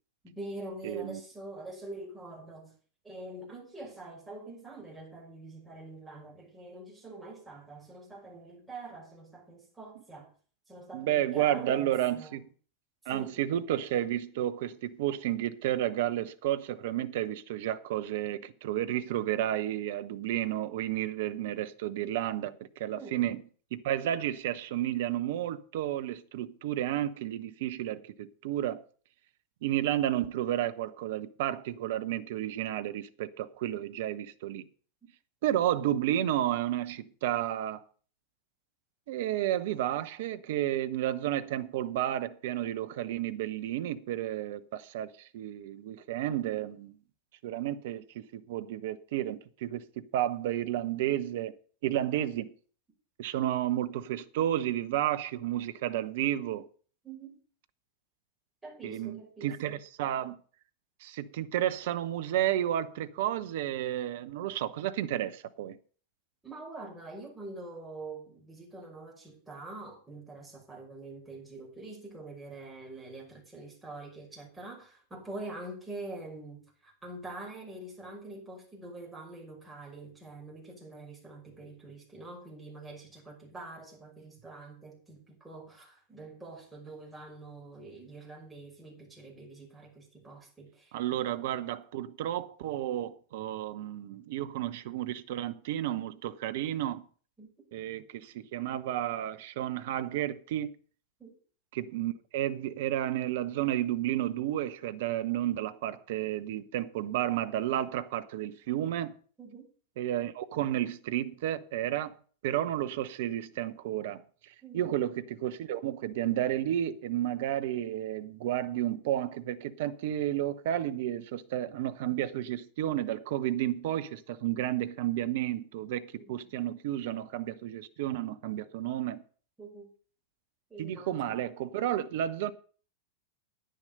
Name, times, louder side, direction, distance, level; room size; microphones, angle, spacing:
voice 1, 0.2-2.7 3.0-10.3 10.7-12.4 13.0-13.4 22.9-23.2 57.0-57.4 58.6-59.8 66.4-91.2 97.4-97.5 101.2-101.3 109.4-109.7 114.6-114.9 126.1-126.5 129.6-129.9 130.7-131.3, right 2 dB, 10° right, 5.6 m, -45 dB
voice 2, 0.8-1.2 10.9-12.4 13.1-23.4 23.7-28.8 29.6-34.7 35.4-37.8 39.1-47.0 47.4-51.5 51.8-52.5 53.2-56.6 58.8-60.4 61.0-65.8 90.9-97.0 97.7-100.7 101.7-109.1 110.0-112.2 112.4-129.2 130.8-132.5, right 12 dB, 55° right, 0.7 m, -32 dB
10.0 x 9.8 x 5.3 m
figure-of-eight pair, 90°, 0 cm